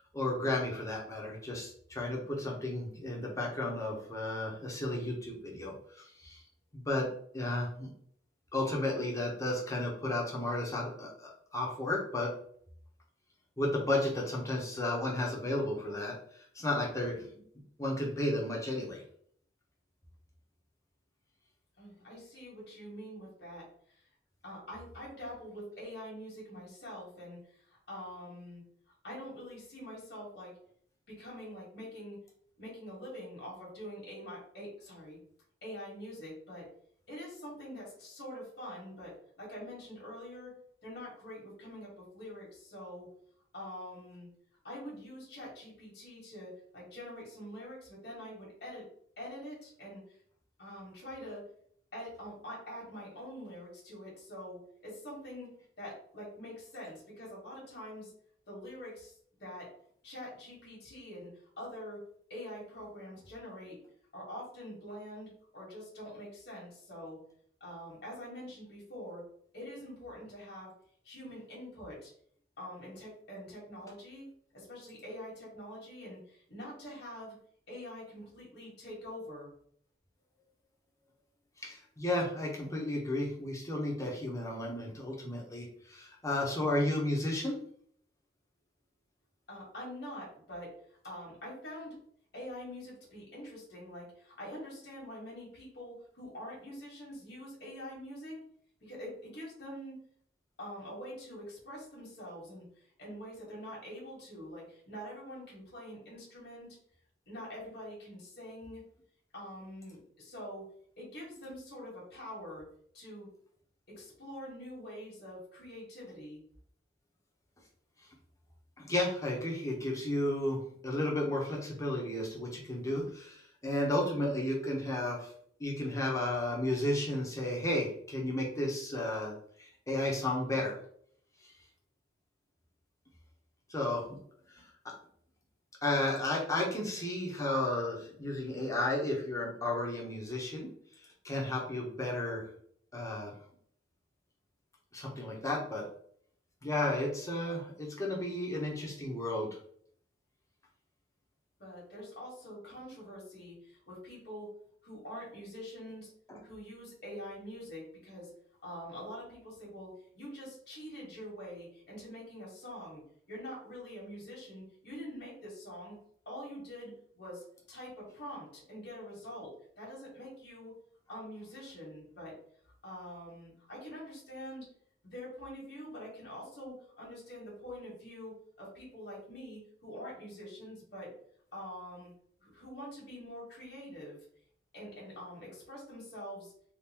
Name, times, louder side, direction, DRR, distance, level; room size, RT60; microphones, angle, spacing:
voice 1, 0.1-6.4 6.7-7.1 7.3-7.9 8.5-12.3 13.6-17.3 17.8-19.0 81.6-87.6 118.8-125.3 125.6-130.8 133.7-134.0 134.8-134.9 135.8-140.7 141.2-142.5 142.9-143.3 144.9-145.8 146.6-149.5 156.3-156.4, left 1 dB, 15° left, -2 dB, 0.8 m, -33 dB
voice 2, 21.8-24.0 24.4-28.6 29.0-30.5 31.1-32.2 32.6-35.2 35.6-36.7 37.1-40.5 40.8-43.1 43.5-44.3 44.6-48.9 49.2-50.0 50.6-51.4 51.9-58.1 58.5-59.1 59.4-59.7 60.0-61.3 61.6-62.0 62.3-63.8 64.1-67.2 67.6-69.2 69.5-70.7 71.0-72.1 72.6-74.2 74.5-77.4 77.7-79.5 89.5-90.7 91.0-92.0 92.3-98.4 98.8-100.0 100.6-106.8 107.3-108.8 109.3-110.6 111.0-112.6 112.9-113.3 113.9-116.4 134.1-134.2 151.6-154.5 154.8-156.1 156.4-158.3 158.6-166.0 166.2-170.7 171.1-172.4 172.8-174.7 175.0-181.1 181.5-182.1 182.4-184.2 184.7-186.5, equal, 65° left, -5 dB, 1.4 m, -45 dB
3.5 x 2.6 x 2.8 m, 0.62 s
head